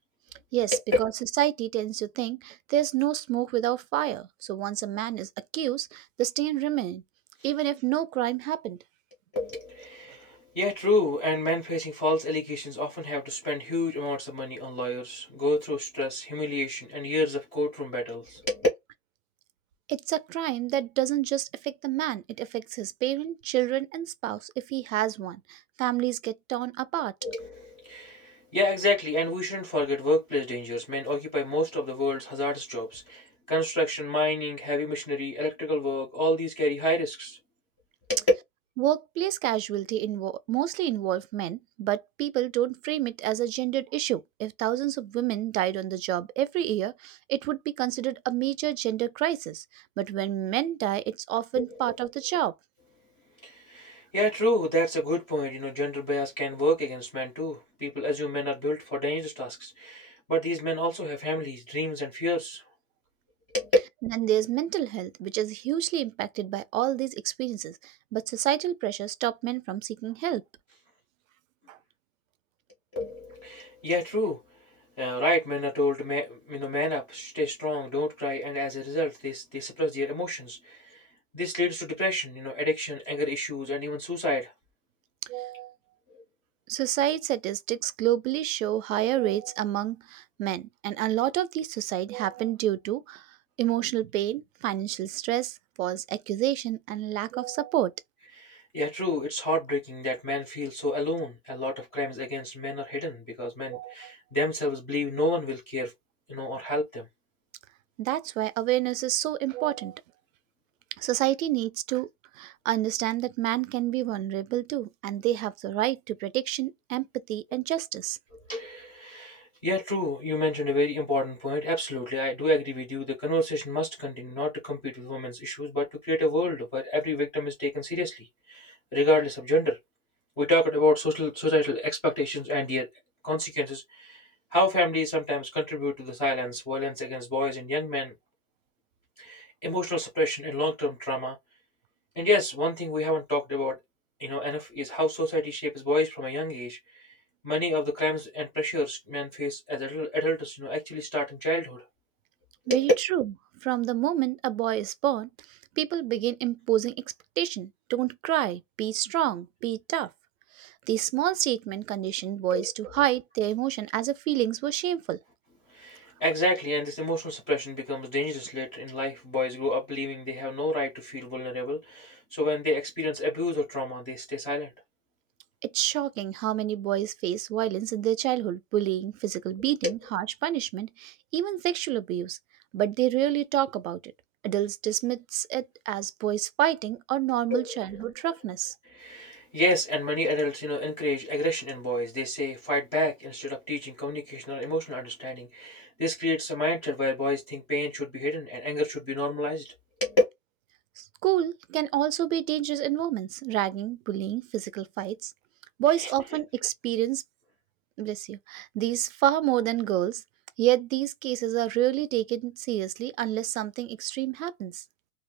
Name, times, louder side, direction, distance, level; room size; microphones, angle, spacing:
voice 1, 0.5-7.0 7.4-8.8 19.9-27.1 38.8-49.6 50.0-52.5 64.0-70.4 71.7-71.8 85.3-85.7 86.7-93.2 93.6-97.9 103.7-104.1 108.0-110.0 111.0-112.1 112.4-118.2 152.7-153.3 153.6-157.0 157.4-160.1 160.6-165.2 175.6-182.4 182.7-184.0 184.4-188.7 201.0-205.3 205.8-207.2 208.0-210.2 210.6-214.8, right 13 dB, 65° right, 0.5 m, -28 dB
voice 2, 9.3-18.7 27.2-37.4 38.1-38.2 51.6-51.7 53.4-62.6 63.5-63.7 72.9-74.4 75.0-81.1 81.3-84.5 98.4-105.9 106.3-107.0 118.5-129.8 130.4-132.9 133.2-138.1 139.2-141.4 142.2-143.8 144.2-147.1 147.4-151.8 152.7-152.8 162.5-162.7 165.7-174.7 187.5-187.7 189.0-199.7 200.0-200.2 206.0-206.1, left 1 dB, 15° left, 0.5 m, -29 dB
2.4 x 2.1 x 3.1 m
supercardioid pair, 170°, 44 cm